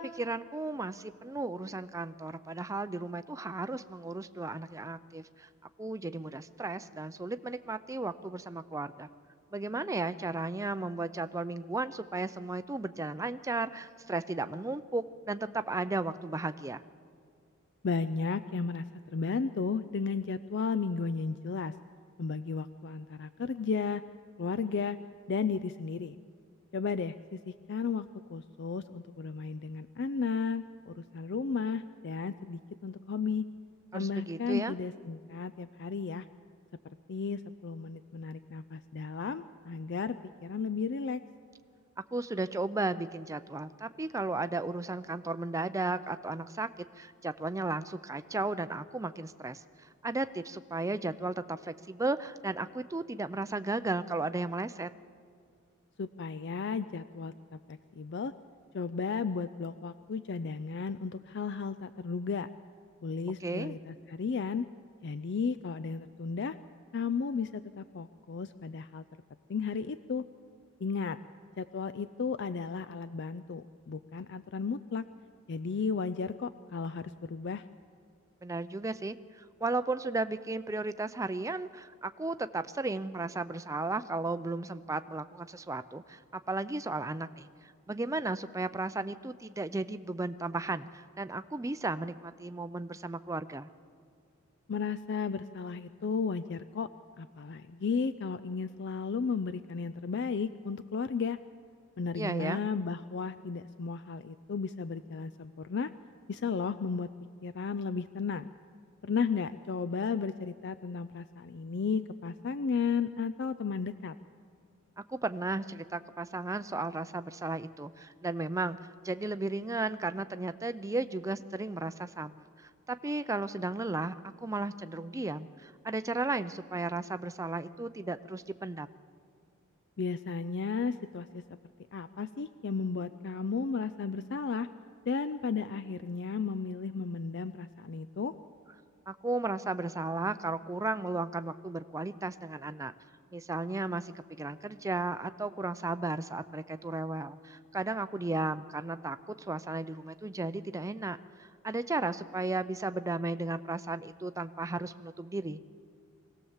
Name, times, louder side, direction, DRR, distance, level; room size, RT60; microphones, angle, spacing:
voice 1, 0.0-5.5 5.8-9.1 9.5-16.8 33.9-34.8 42.1-46.7 47.0-54.9 63.4-63.8 78.4-93.7 102.1-102.6 115.1-118.8 119.0-124.2 124.4-128.9 139.1-142.9 143.3-155.6, right 2 dB, 15° right, 12 dB, 0.4 m, -35 dB
voice 2, 17.8-21.7 22.2-24.0 24.4-25.0 25.3-26.2 26.7-33.5 33.9-36.3 37.1-40.2 40.4-41.2 56.0-58.3 58.7-62.5 63.0-64.7 65.0-66.6 66.9-69.0 69.5-70.2 70.8-71.2 71.6-75.0 75.5-77.6 94.7-96.9 97.2-101.4 102.0-105.9 106.3-107.1 107.4-108.5 109.0-114.2 130.0-131.4 131.9-134.7 135.1-138.3, left 5 dB, 55° left, 13 dB, 0.4 m, -34 dB
24.0 x 17.5 x 7.2 m, 2.2 s
head